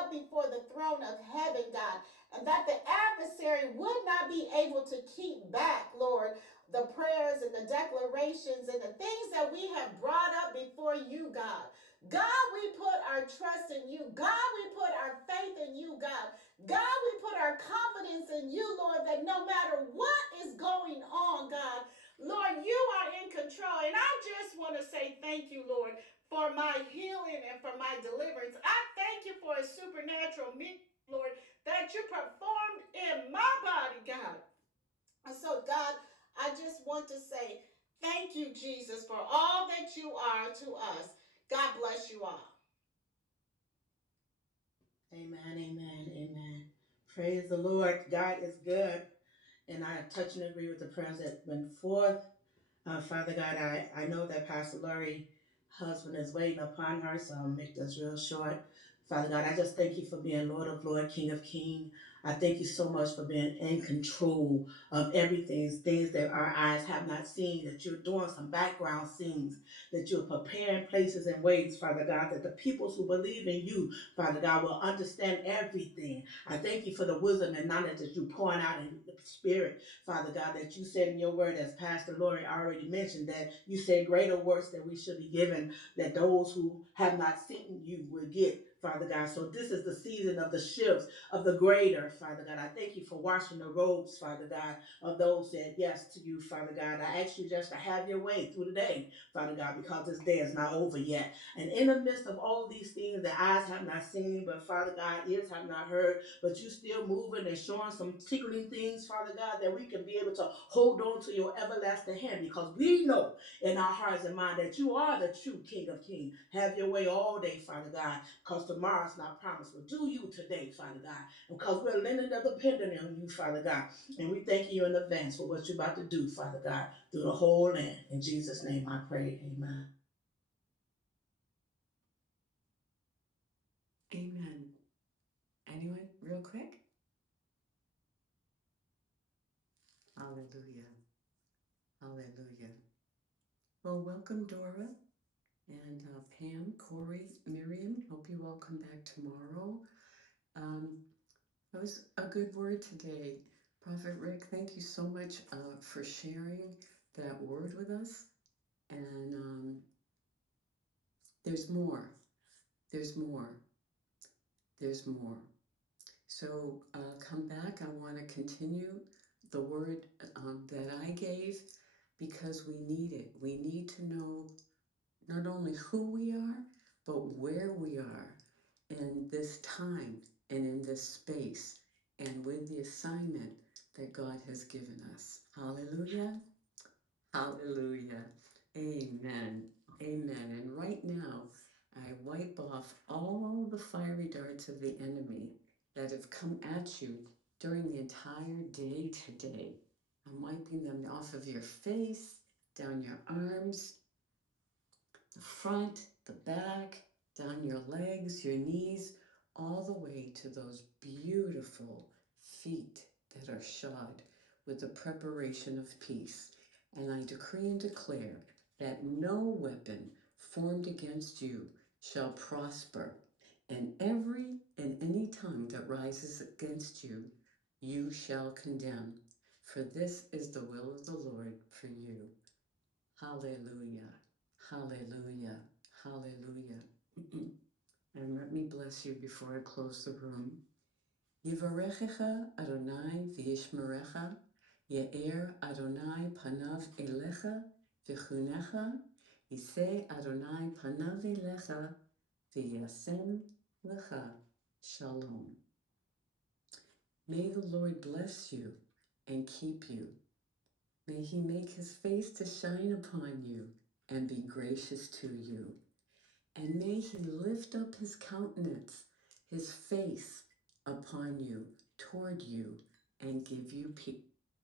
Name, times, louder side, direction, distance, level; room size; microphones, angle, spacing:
voice 1, 0.0-30.7 31.1-34.4 35.2-36.0 36.3-37.5 38.0-41.0 41.5-42.4, equal, 15° right, 1.2 m, -35 dB
voice 2, 45.1-46.6 47.1-49.0 49.7-52.1 52.9-55.2 55.7-79.0 79.2-88.5 88.8-126.9 127.1-129.9, left 1 dB, 20° left, 0.4 m, -34 dB
voice 3, 134.1-134.7 135.7-136.7 140.2-141.0 142.0-142.8 143.8-144.9 145.7-150.3 150.5-151.0 151.7-153.4 153.8-156.7 157.1-158.2 158.9-159.8 161.4-162.1 162.9-163.6 164.8-165.4 166.3-169.0 169.5-171.6 172.2-174.5 175.3-176.6 177.1-178.3 178.9-180.2 180.5-181.7 182.2-183.5 183.9-186.4 187.3-188.3 188.7-191.5 191.9-195.5 196.0-197.2 197.6-199.8 200.3-202.3 202.8-203.9 205.3-207.0 207.4-209.1 209.6-212.0 212.4-213.0 213.3-214.2 214.7-216.5 216.9-218.4 218.8-220.1 220.4-221.7 222.0-223.1 223.4-227.3 227.8-229.2 229.7-232.3 233.2-234.2 234.6-235.6 235.9-236.9 237.3-237.5 238.1-240.6 241.4-244.4 244.9-247.6 248.1-251.9 252.5-253.5 253.8-254.4 254.8-255.6 257.3-258.7 259.3-260.1 261.1-263.7 264.1-265.8 266.5-269.0 269.5-270.4 270.9-271.7 272.0-272.8 273.2-274.1, right 3 dB, 90° right, 0.6 m, -41 dB
2.6 x 2.2 x 3.1 m
head